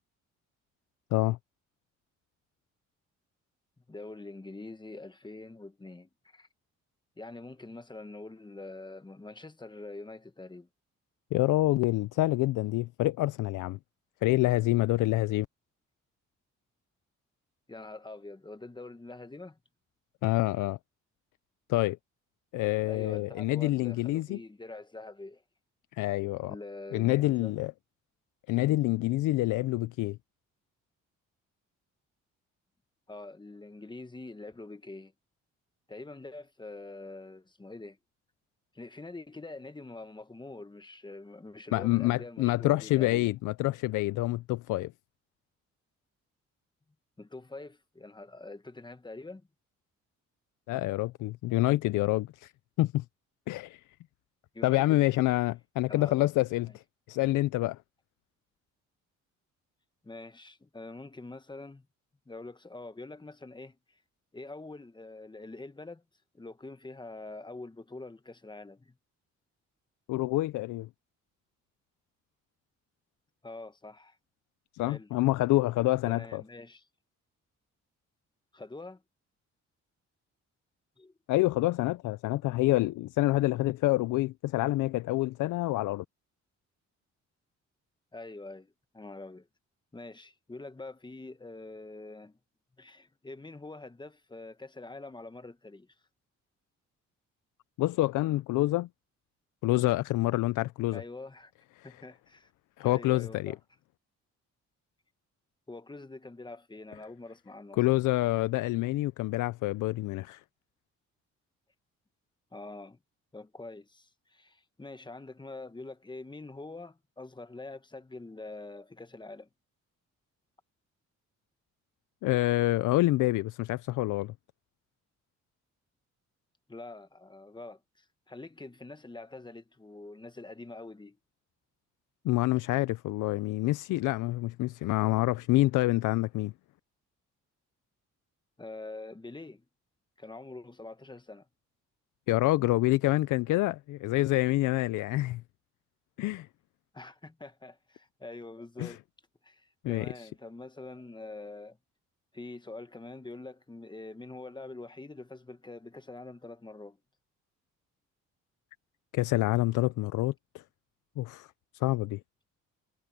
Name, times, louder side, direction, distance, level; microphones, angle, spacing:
voice 1, 3.9-6.5 7.2-10.7 17.7-19.6 22.9-25.4 26.5-27.5 33.1-35.1 35.9-38.0 38.7-43.3 47.2-49.5 54.5-55.0 55.9-56.3 60.0-61.9 62.3-64.0 64.3-66.0 66.3-68.9 73.4-74.2 74.8-75.1 76.1-76.8 78.5-79.0 81.0-81.1 88.1-89.5 89.9-92.4 92.8-95.9 100.9-101.5 101.8-102.5 102.8-103.6 105.7-107.8 112.5-113.0 113.3-119.5 126.7-131.2 138.6-139.6 140.2-141.4 146.9-149.0 149.4-151.8 152.3-157.0, left 2 dB, 15° left, 1.3 m, -45 dB
voice 2, 11.3-13.8 14.2-15.5 20.2-20.8 21.7-22.0 22.5-24.4 26.0-26.5 26.9-27.7 28.5-30.2 41.7-44.9 50.7-52.5 52.8-53.0 53.5-53.8 54.6-56.8 57.1-57.8 70.1-70.9 74.7-76.4 81.3-86.0 97.8-98.9 99.6-101.0 101.8-101.9 102.8-103.6 107.8-110.4 122.2-124.3 132.2-136.5 142.3-145.4 146.2-146.5 148.8-149.0 149.8-150.3 159.1-160.6 161.2-161.5 161.7-162.2, left 18 dB, 85° left, 0.6 m, -27 dB
cardioid pair, 90°, 30 cm